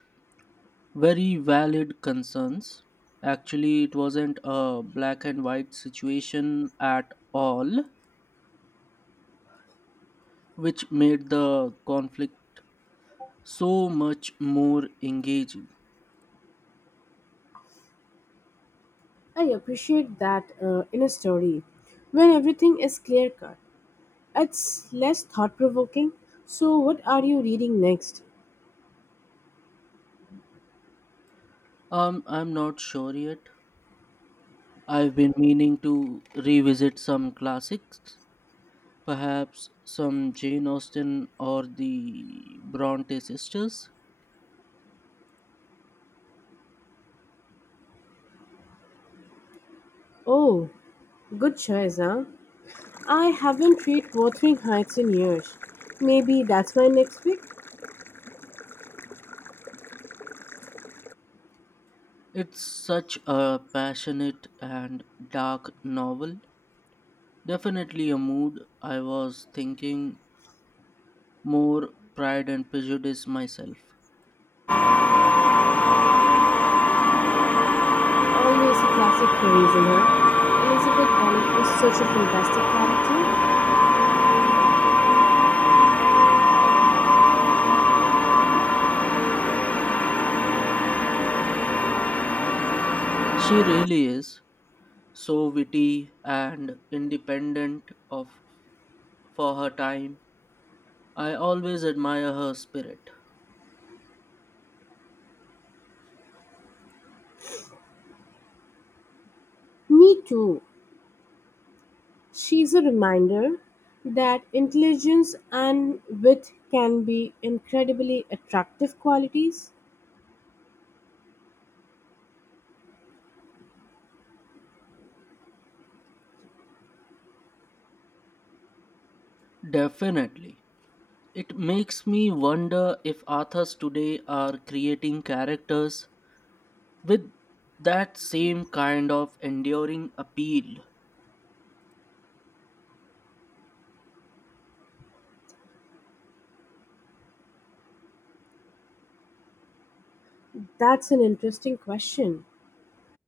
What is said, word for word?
Very valid concerns. Actually, it wasn't a black and white situation at all, which made the conflict so much more engaging. I appreciate that uh, in a story. When everything is clear cut, it's less thought provoking. So, what are you reading next? Um, I'm not sure yet. I've been meaning to revisit some classics, perhaps some Jane Austen or the Bronte sisters. Oh, good choice, huh? I haven't read Wuthering Heights in years. Maybe that's my next pick? It's such a passionate and dark novel. Definitely a mood. I was thinking more Pride and Prejudice myself. Always a classic for a reason, huh? Elizabeth Bennet is such a fantastic character. She really is so witty and independent of for her time. I always admire her spirit. Me too. She's a reminder that intelligence and wit can be incredibly attractive qualities. Definitely. It makes me wonder if authors today are creating characters with that same kind of enduring appeal. That's an interesting question.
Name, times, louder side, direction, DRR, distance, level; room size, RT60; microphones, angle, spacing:
voice 1, 0.9-2.8 3.2-7.1 7.3-7.9 10.6-12.3 13.2-15.7 31.9-33.4 34.9-37.8 38.1-38.2 39.1-43.9 62.3-65.0 65.3-66.4 67.4-70.2 71.4-73.8 93.4-94.4 95.2-97.8 98.1-98.3 99.4-100.2 101.2-103.0 129.6-130.5 131.3-136.1 137.0-137.3 137.8-140.8, left 1 dB, 15° left, 2.1 m, -26 dB
voice 2, 19.4-21.6 22.1-23.5 24.3-26.1 26.5-28.1 50.3-50.7 51.3-52.3 52.7-55.5 56.0-57.4 78.3-80.1 80.6-83.3 107.4-107.7 109.9-110.6 112.3-113.6 114.0-118.2 118.5-119.7 150.5-152.4, left 3 dB, 75° left, 0.7 m, -22 dB
River Flow Loop, 52.7-61.1, left 2 dB, 60° left, 7.7 m, -45 dB
sound 1, 74.7-93.9, left 2 dB, 35° left, 0.6 m, -19 dB
open air
wide cardioid pair, 50°, 4 cm